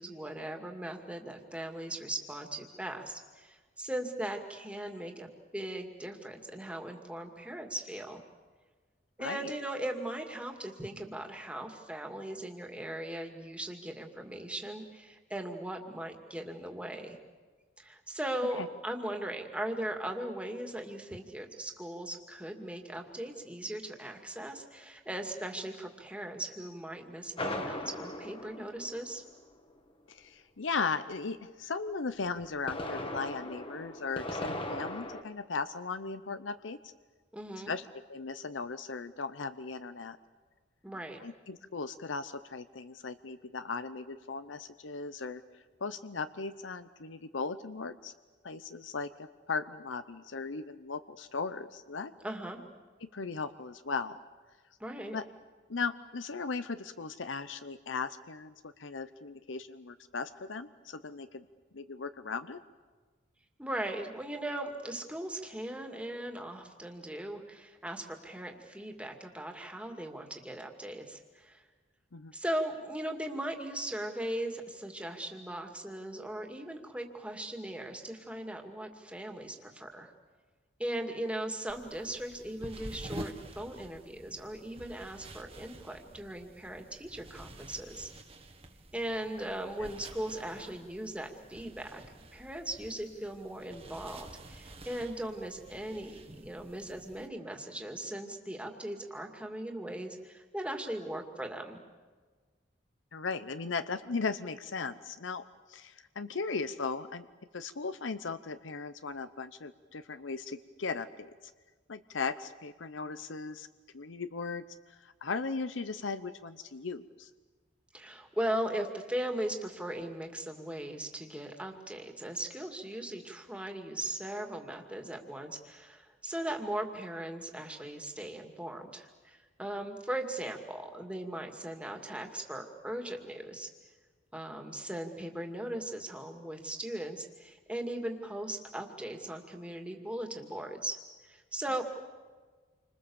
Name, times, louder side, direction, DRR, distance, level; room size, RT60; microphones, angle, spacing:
voice 1, 0.0-8.2 9.2-17.2 17.8-29.2 37.3-37.7 40.8-41.2 52.2-52.6 54.8-55.2 63.6-71.6 72.3-80.1 80.8-88.1 88.9-92.0 92.3-101.8 117.9-133.7 134.3-141.8, right 1 dB, 5° right, 3 dB, 2.3 m, -38 dB
voice 2, 9.2-9.5 18.6-18.7 30.1-36.9 37.7-37.8 38.1-40.2 41.2-48.1 48.4-52.1 53.0-54.2 55.1-55.2 55.7-61.5 61.7-62.6 72.1-72.3 89.8-89.9 103.1-105.4 105.7-107.3 107.5-111.3 111.9-113.7 113.9-117.3, left 4 dB, 85° left, 11 dB, 0.8 m, -37 dB
sound 1, 27.4-29.5 32.4-35.2, left 1 dB, 30° left, 1.7 m, -38 dB
sound 2, 81.7-97.3, right 1 dB, 30° right, 1.6 m, -49 dB
29.0 x 25.5 x 7.2 m, 1.4 s
head